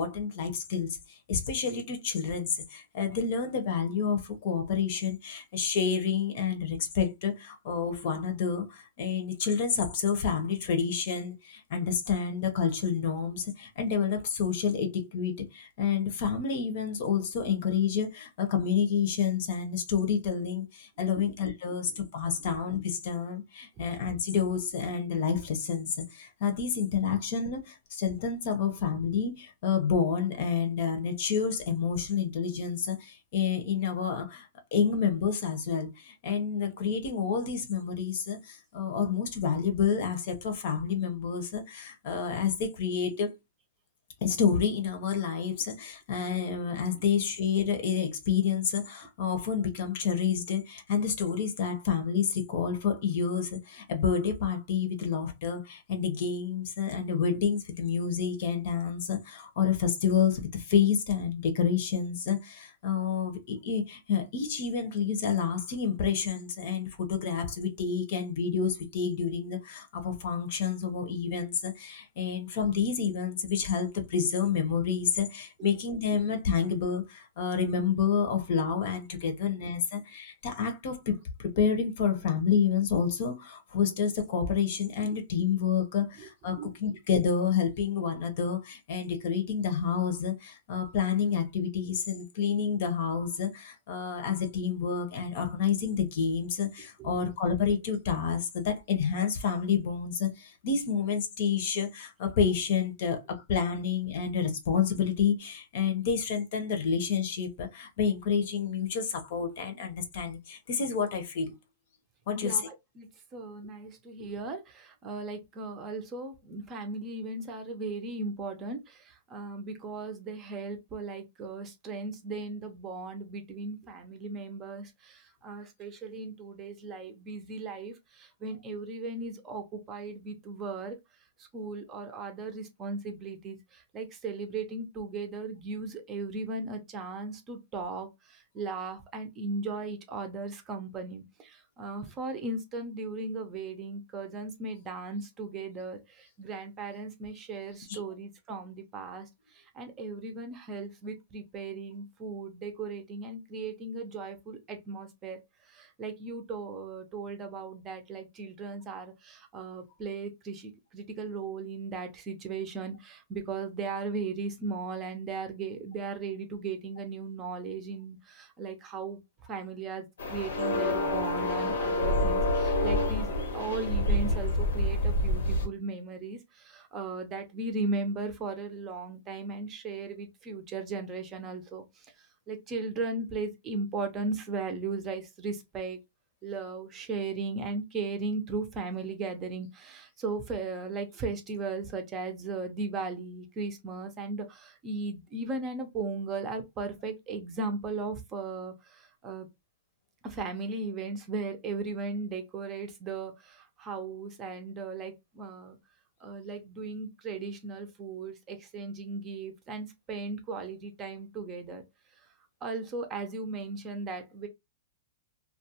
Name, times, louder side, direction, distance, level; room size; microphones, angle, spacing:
voice 1, 0.0-43.3 44.2-81.1 81.4-111.5 112.3-112.6 147.9-148.0, left 7 dB, 55° left, 0.7 m, -29 dB
voice 2, 86.2-86.7 97.0-97.2 112.3-131.0 131.4-169.2 169.5-173.3 173.5-186.0 186.4-199.5 200.2-205.8 206.2-211.8 212.6-214.5, right 3 dB, 25° right, 0.6 m, -37 dB
sound 1, 170.2-175.7, left 1 dB, 90° left, 0.9 m, -27 dB
2.3 x 2.2 x 2.8 m
hypercardioid pair, 150°, 0 cm